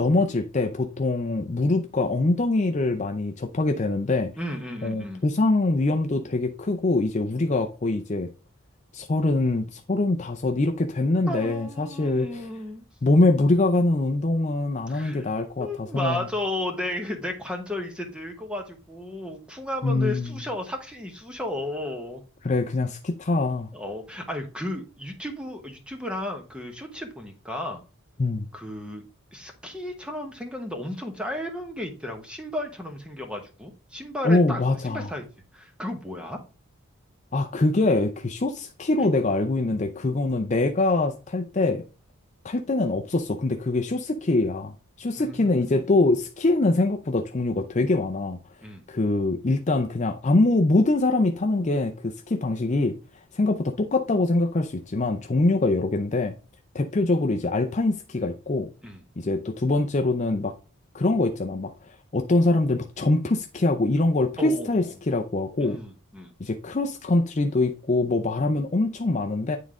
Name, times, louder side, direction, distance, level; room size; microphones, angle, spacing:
voice 1, 0.0-4.3 4.8-8.3 8.9-12.5 13.0-16.2 19.8-20.4 22.4-23.7 28.2-28.5 34.2-35.1 37.3-41.8 42.4-44.7 45.0-48.4 48.9-53.0 53.3-56.3 56.7-58.7 59.2-60.5 60.9-65.8 66.4-69.6, left 2 dB, 30° left, 0.5 m, -24 dB
voice 2, 4.4-5.2 11.3-12.8 14.9-15.3 15.6-22.2 23.7-27.8 28.5-29.0 29.3-35.2 35.5-36.4 45.2-45.8 48.6-48.8 58.8-59.0 64.4-64.8 65.6-66.3, left 1 dB, 5° right, 1.0 m, -34 dB
9.4 x 3.6 x 3.6 m
head